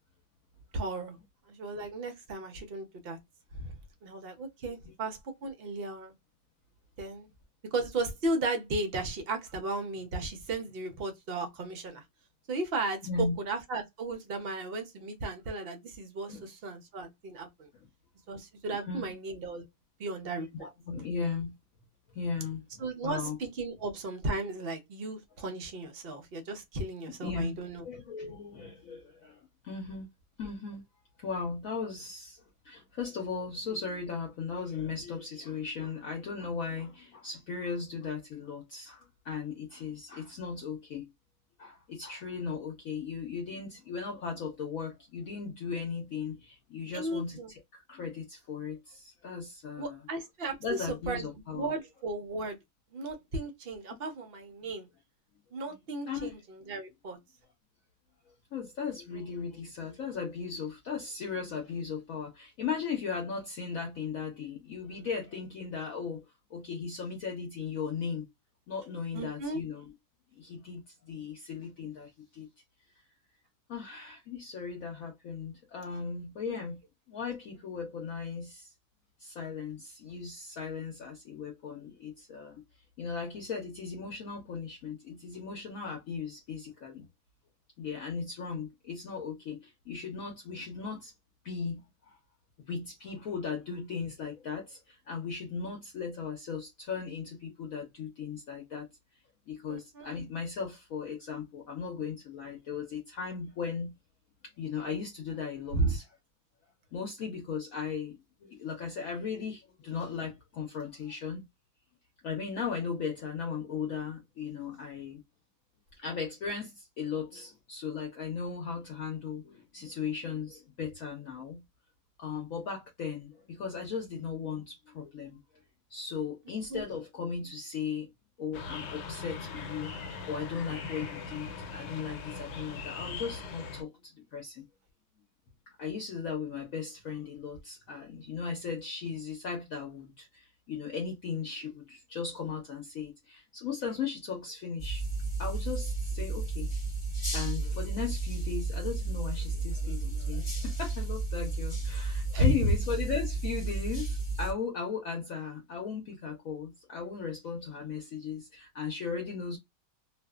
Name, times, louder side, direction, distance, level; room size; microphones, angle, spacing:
voice 1, 0.7-1.2 1.5-3.2 3.5-3.8 4.0-6.1 7.0-7.3 7.7-12.0 12.5-17.7 18.3-19.7 20.0-20.7 22.8-27.9 46.9-47.5 49.8-51.3 51.5-52.6 52.9-54.9 55.5-57.2 69.1-69.6 76.4-76.6 99.7-100.2 105.7-106.0 126.7-126.8 152.3-152.7, right 2 dB, 60° right, 0.6 m, -34 dB
voice 2, 20.6-21.6 22.1-23.4 27.2-27.5 27.8-30.1 30.4-30.8 31.2-41.1 41.6-47.4 47.7-50.0 50.6-51.7 56.1-56.3 58.5-66.2 66.5-68.2 68.7-69.9 70.4-72.5 73.7-76.8 77.1-78.7 79.2-82.6 83.0-87.1 87.8-91.1 91.4-92.2 92.7-98.9 99.5-103.9 104.6-106.0 106.9-111.5 112.2-115.2 116.0-121.6 122.2-125.4 125.9-128.1 128.4-129.9 130.3-134.6 135.8-145.0 145.4-146.7 147.3-159.6, left 6 dB, 60° left, 0.9 m, -37 dB
sound 1, 128.5-133.8, left 5 dB, 85° left, 1.3 m, -40 dB
sound 2, 144.8-154.5, right 3 dB, 20° left, 0.9 m, -33 dB
2.6 x 2.5 x 2.2 m
omnidirectional pair, 1.9 m